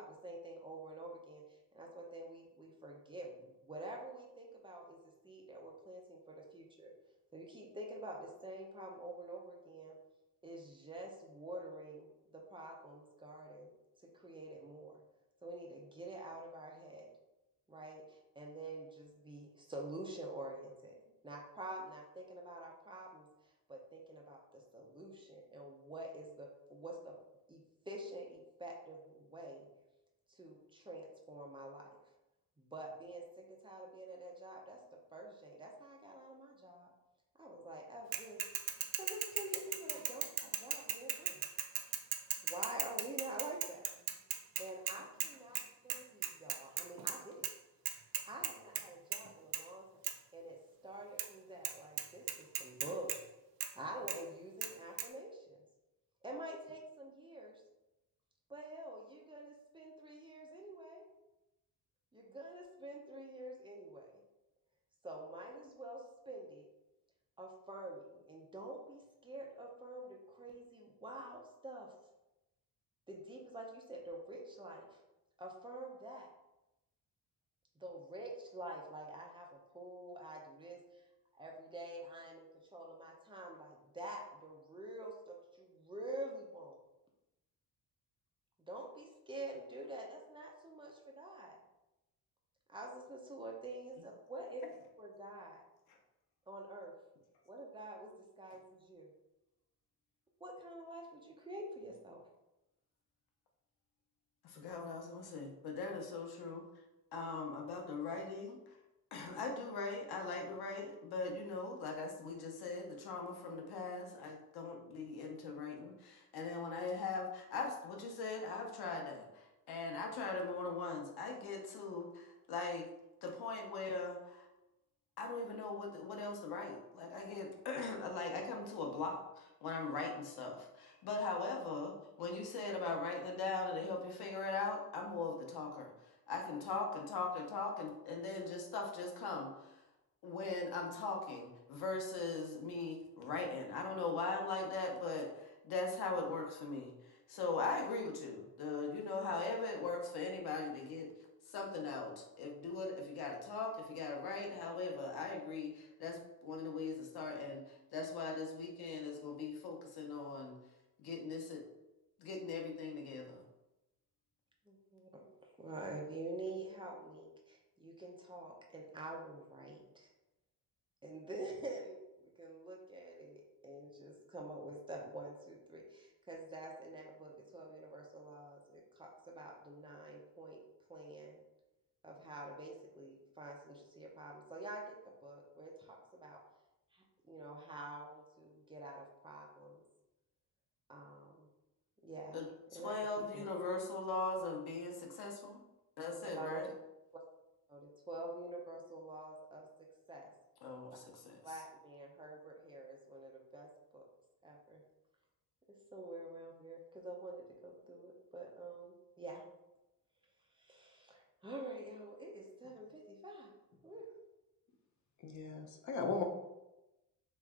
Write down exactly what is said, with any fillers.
the same thing over and over again. And that's one thing we, we forget. Whatever we think about is the seed that we're planting for the future. So you keep thinking about the same problem over and over again, it's just watering the problem's garden to create it more. So we need to get it out of our head, right? And then just be solution oriented. Not problem, not thinking about our problems, but thinking about the solution and what is the what's the efficient, effective way to transform my life. But being sick and tired of being at that job, that's the first thing. That's how I got out of my job. I was like, oh, good. So what's going to do when I don't have a job? Why are we not like that? And I cannot tell you, y'all. I mean, I did it. I have not had a job in a long time. And it started from that, like, this is some bull. I don't want using affirmations. It might take some years, but hell, you're going to spend three years anyway. You're going to spend three years anyway. So might as well spend it affirming. And don't be scared to affirm the crazy, wild stuff. The deep, like you said, the rich life. Affirm that. The rich life, like I have a pool, I do this every day, I am in control of my time, like that, the real stuff that you really want. Don't be scared to do that. That's not too much for God. I was listening to a thing, it's like, what is for God on earth? What if God was disguised as you? What kind of life would you create for yourself? I forgot what I was going to say, but that is so true. Um, about the writing, I do write. I like to write, but you know, like I we just said, the trauma from the past, I don't be into writing. And then when I have, I what you said, I've tried that, and I tried it more than once. I get to like the point where I don't even know what the, what else to write. Like I get like I come to a block when I'm writing stuff. But however, when you said about writing it down and it help you figure it out, I'm more of the talker. I can talk and talk and talk and, and then just stuff just come when I'm talking versus me writing. I don't know why I'm like that, but that's how it works for me. So I agree with you. The you know, however it works for anybody to get something out. If do it, if you gotta talk, if you gotta write, however, I agree. That's one of the ways to start, and that's why this weekend is gonna be focusing on getting this, getting everything together. Well, if you need help, Meek, you can talk and I will write. And then we can look at it and just come up with step one, two, three. Because that's in that book, The twelve Universal Laws. It talks about the nine-point plan of how to basically find solutions to your problems. So y'all get the book where it talks about, you know, how to get out of problems. Um, yeah. The twelve Universal Laws of Being Successful. That's it, right? Oh, the twelve Universal Laws of Success. Oh, success. Black man, Herbert Harris, one of the best books ever. It's somewhere around here because I wanted to go through it. But, um, yeah. All right, y'all. It is seven fifty-five. Yes. I got one more.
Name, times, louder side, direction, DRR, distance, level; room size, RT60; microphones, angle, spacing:
voice 1, 0.0-5.0 5.2-6.9 7.3-10.0 10.4-13.7 14.1-15.0 15.4-17.1 17.7-27.1 27.5-29.7 30.3-31.9 32.6-34.8 35.1-36.9 37.4-38.4 38.9-41.4 42.4-43.8 44.6-47.5 48.2-49.8 50.3-50.6 50.8-53.2 53.7-55.6 56.2-57.6 58.5-61.0 62.1-64.2 65.0-66.7 67.4-71.9 73.1-75.0 75.4-76.3 77.8-81.0 81.3-86.8 88.7-91.6 92.7-94.6 95.0-95.6 96.5-96.9 97.5-99.1 100.4-102.2 104.5-104.6 164.6-170.1 171.0-180.6 180.9-181.4 182.0-186.4 186.9-189.8 190.9-191.5 192.0-192.4 192.7-193.4 196.3-196.7 197.1-197.2 197.7-199.7 200.1-200.3 201.4-204.1 204.4-204.8 205.9-209.4 210.5-213.5 213.8-214.1, right 1 dB, 15° right, -1 dB, 0.8 m, -48 dB
Bicycle / Mechanisms, 38.1-45.3 45.6-45.7 45.9-47.2 47.4-47.5 47.9-48.8 49.1-49.3 49.5-49.6 50.0-50.1 51.2-51.3 51.6-51.7 52.0-53.2 53.6-53.7 54.1-54.2 54.6-54.7 55.0-55.1, right 10 dB, 75° right, 0.5 m, -37 dB
voice 2, 104.4-106.7 107.1-108.8 109.1-122.9 123.2-124.5 125.2-135.9 136.3-139.7 140.2-151.1 151.5-160.6 161.0-161.6 162.2-163.4 192.3-192.4 192.7-195.6 196.0-196.7 200.6-201.4, left 3 dB, 85° left, 3 dB, 0.8 m, -40 dB
voice 3, 215.2-216.2, left 4 dB, 50° left, 4 dB, 0.7 m, -37 dB
3.2 x 3.2 x 3.6 m, 0.94 s
cardioid pair, 125°, 37 cm